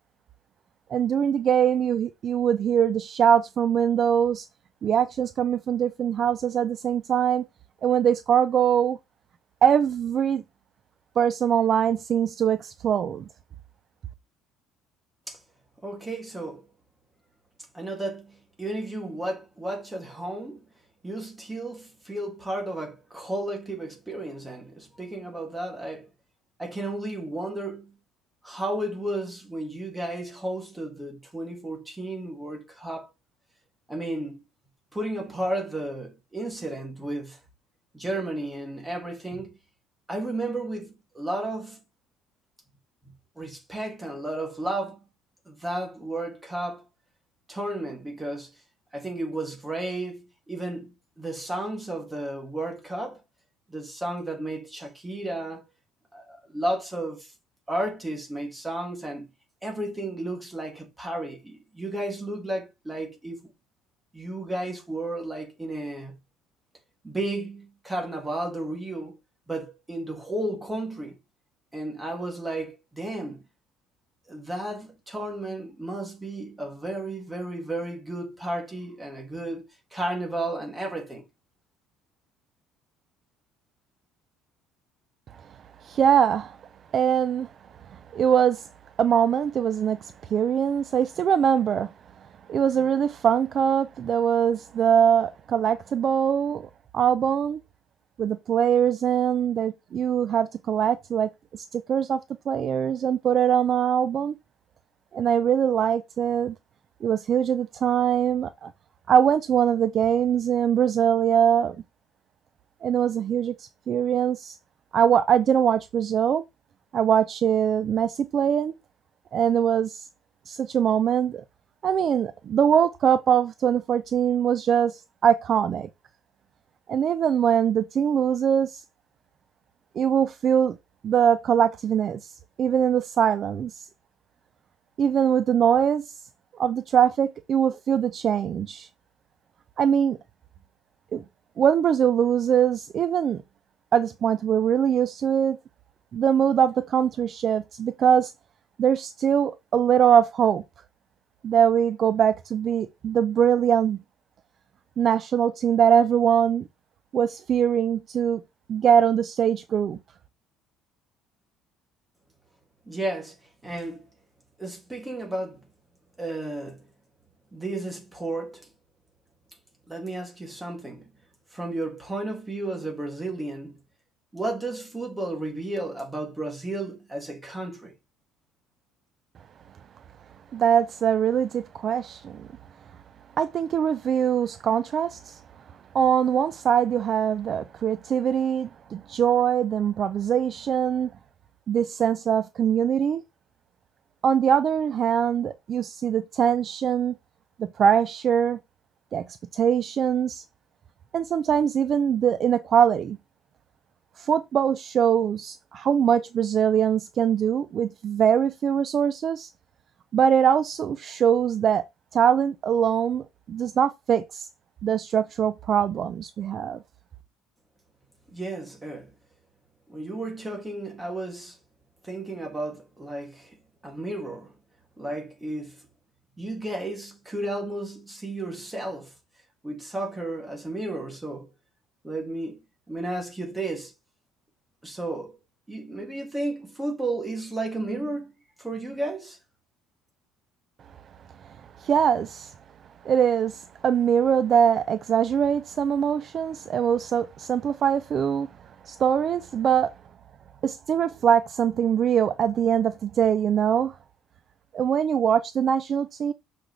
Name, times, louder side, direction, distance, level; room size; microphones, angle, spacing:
voice 1, 0.9-4.5 4.8-7.4 7.8-9.0 9.6-10.4 11.2-13.2 85.8-86.6 86.9-87.5 87.9-88.7 89.0-91.9 92.5-97.6 98.2-104.3 105.1-106.6 107.0-108.7 109.1-111.8 112.8-114.6 114.9-116.4 116.9-118.7 119.3-120.1 120.5-121.4 121.8-125.9 126.9-128.8 130.0-130.8 131.0-133.9 135.0-136.2 136.6-138.9 139.8-140.2 141.1-141.2 141.6-143.4 143.9-145.6 146.1-148.3 148.8-150.6 151.4-154.0 155.0-156.7 157.1-158.4 158.7-160.0 180.5-182.5 183.4-185.4 185.9-191.1 191.7-193.2 194.2-197.1 197.6-198.6 199.1-199.3 199.5-200.4 201.1-203.2 204.2-209.5 210.1-211.8 212.1-214.5 214.8-216.8 241.8-242.5 243.0-248.5 248.8-249.9 250.6-253.9 254.7-256.3, right 8 dB, 35° right, 0.3 m, -22 dB
voice 2, 15.8-16.6 17.7-20.6 21.0-26.1 26.6-28.0 28.4-33.1 33.9-34.4 34.9-37.4 37.9-39.6 40.1-41.8 43.4-45.0 45.5-46.8 47.5-48.5 48.9-53.2 53.7-55.6 56.1-57.3 57.7-59.3 59.6-63.5 64.1-66.1 67.0-69.2 69.5-71.1 71.7-73.4 74.3-81.3 162.9-163.4 163.6-164.1 164.6-165.6 166.2-166.9 167.5-168.7 169.9-171.1 171.5-173.8 174.3-177.9 218.3-219.1 219.9-221.6 222.0-223.6 223.8-224.5 225.0-225.8 226.4-229.1 229.6-231.5 232.0-232.6 232.9-233.9 234.8-235.4 235.7-238.3 238.6-239.4, right 1 dB, 10° right, 2.1 m, -33 dB
6.7 x 6.0 x 3.1 m
cardioid pair, 175°, 0 cm